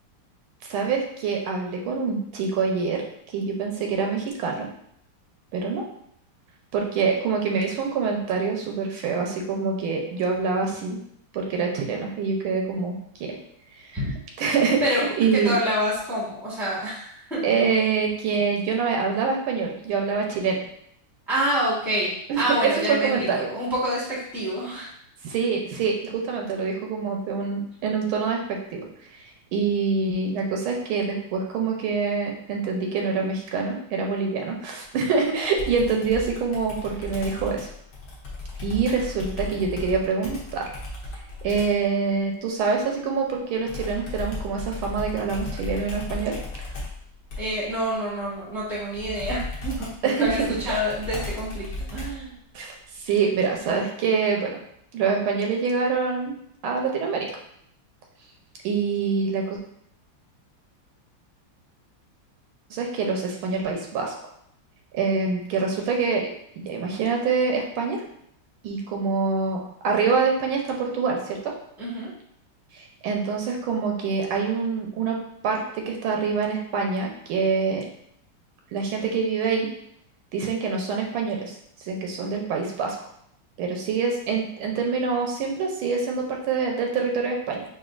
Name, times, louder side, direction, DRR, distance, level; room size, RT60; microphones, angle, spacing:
voice 1, 0.6-3.0 3.3-4.7 5.5-5.8 6.7-11.0 11.3-13.4 13.8-13.9 14.4-15.5 17.4-20.6 22.3-23.5 25.2-28.9 29.5-37.7 38.6-40.7 41.4-46.4 50.0-50.3 50.6-50.8 52.5-54.6 54.9-56.4 56.6-57.3 58.6-59.6 62.7-64.1 64.9-66.3 66.6-68.0 68.6-71.5 72.7-77.9 78.7-79.7 80.3-81.5 81.8-83.0 83.6-87.6, right 5 dB, 80° right, 1 dB, 1.5 m, -25 dB
voice 2, 14.8-17.7 21.3-24.9 47.4-52.3 71.8-72.1, equal, ahead, -7 dB, 0.9 m, -27 dB
Computer keyboard, 35.6-41.8 43.7-52.3, left 2 dB, 55° left, 1.1 m, -35 dB
5.0 x 2.6 x 2.4 m, 0.70 s
omnidirectional pair, 2.3 m